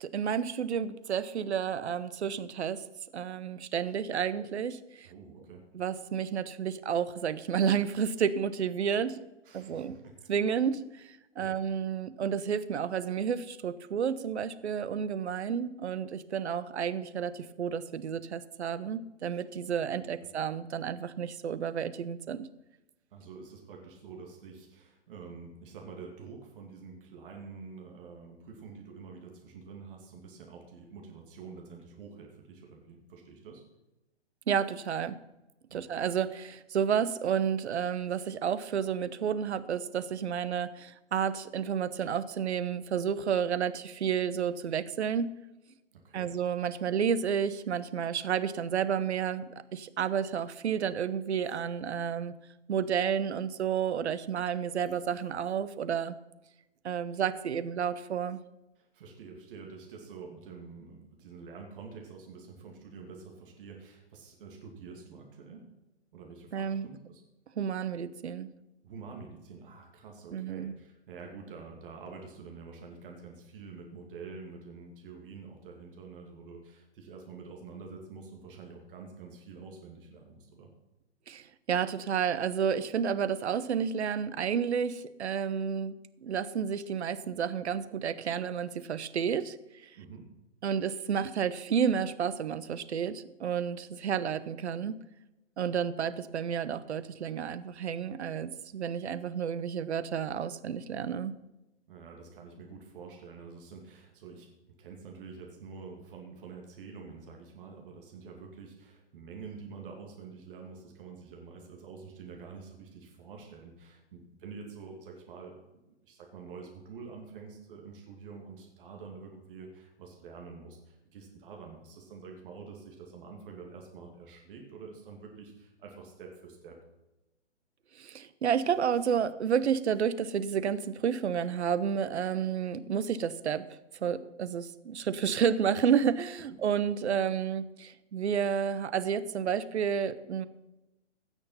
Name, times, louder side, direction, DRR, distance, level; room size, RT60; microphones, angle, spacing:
voice 1, 0.0-2.8 3.1-5.1 5.7-9.2 9.5-10.0 10.3-22.5 34.5-35.2 35.7-45.3 46.1-52.3 52.7-56.2 56.8-58.4 66.5-66.9 67.6-68.5 70.3-70.7 81.3-85.9 86.2-89.6 89.8-89.9 90.6-95.0 95.6-101.3 128.0-133.7 134.0-140.5, right 7 dB, 70° right, 14 dB, 0.9 m, -31 dB
voice 2, 5.0-5.6 9.4-10.1 11.4-11.6 20.2-20.3 23.1-33.6 35.7-35.8 45.9-46.3 57.0-57.2 58.8-65.6 66.1-67.2 68.8-80.7 89.9-90.3 101.9-104.5 104.8-126.8 136.5-136.6, right 5 dB, 50° right, 1 dB, 2.5 m, -47 dB
16.0 x 6.5 x 5.6 m, 0.99 s
hypercardioid pair, 135°, 35 cm